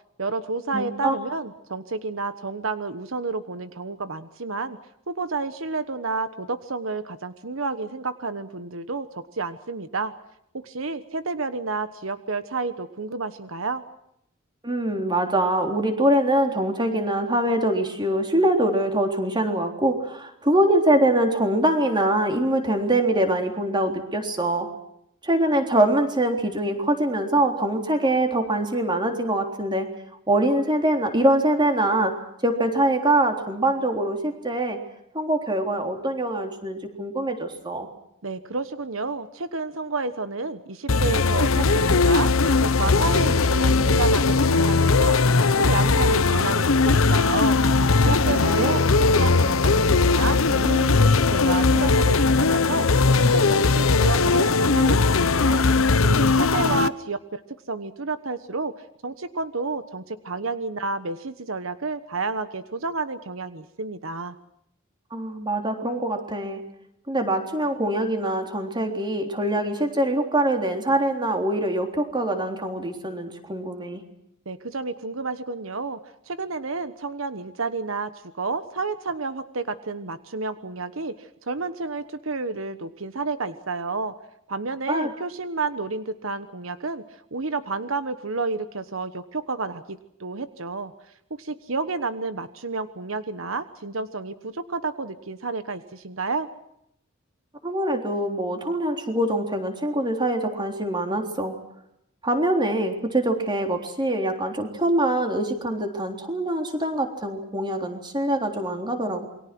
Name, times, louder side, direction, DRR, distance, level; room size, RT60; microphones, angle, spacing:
voice 1, 0.2-4.8 5.1-10.1 10.5-13.8 38.2-45.2 45.6-55.7 56.0-57.4 57.7-58.7 59.0-64.3 74.4-76.0 76.3-84.1 84.5-90.9 91.4-96.5, right 3 dB, 75° right, 11 dB, 1.2 m, -30 dB
voice 2, 0.7-1.2 14.6-24.7 25.2-29.9 30.3-32.1 32.4-34.8 35.1-37.9 48.4-48.8 65.1-66.6 67.1-74.0 84.9-85.1 97.6-101.6 102.2-109.3, right 1 dB, 20° right, 4 dB, 3.6 m, -24 dB
sound 1, 40.9-56.9, left 4 dB, 85° left, 0.9 m, -19 dB
28.0 x 23.0 x 6.1 m, 0.77 s
head